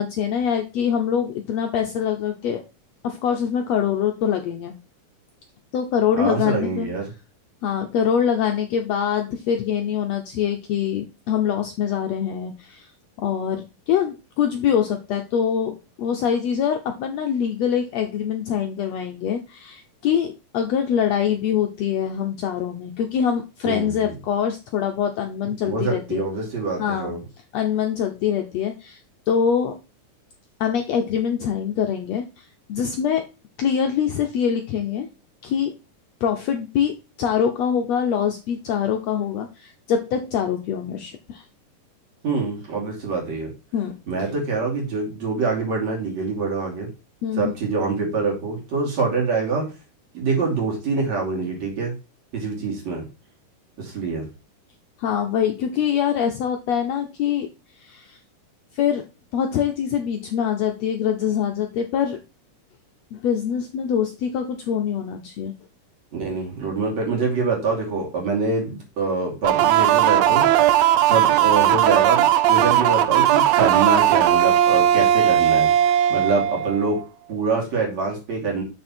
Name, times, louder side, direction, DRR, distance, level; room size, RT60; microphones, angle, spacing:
voice 1, 0.0-2.6 3.0-4.7 5.7-6.9 7.6-12.9 13.2-26.2 26.8-27.2 27.5-29.0 29.3-29.8 30.6-33.3 33.6-35.1 35.4-35.7 36.2-41.4 43.7-44.0 47.2-47.5 55.0-57.5 57.8-58.2 58.7-59.0 59.3-62.2 63.1-65.5, left 8 dB, 75° left, 4 dB, 1.6 m, -24 dB
voice 2, 6.2-7.1 23.6-24.1 25.6-27.2 42.2-43.5 44.1-46.9 47.4-49.7 50.1-51.9 52.3-53.0 53.8-54.3 66.1-70.7 71.0-75.7 76.1-77.0 77.3-78.6, right 4 dB, 55° right, -1 dB, 3.9 m, -25 dB
sound 1, 69.4-77.0, right 11 dB, 90° right, 1.4 m, -17 dB
6.9 x 6.1 x 4.4 m, 0.29 s
omnidirectional pair, 3.7 m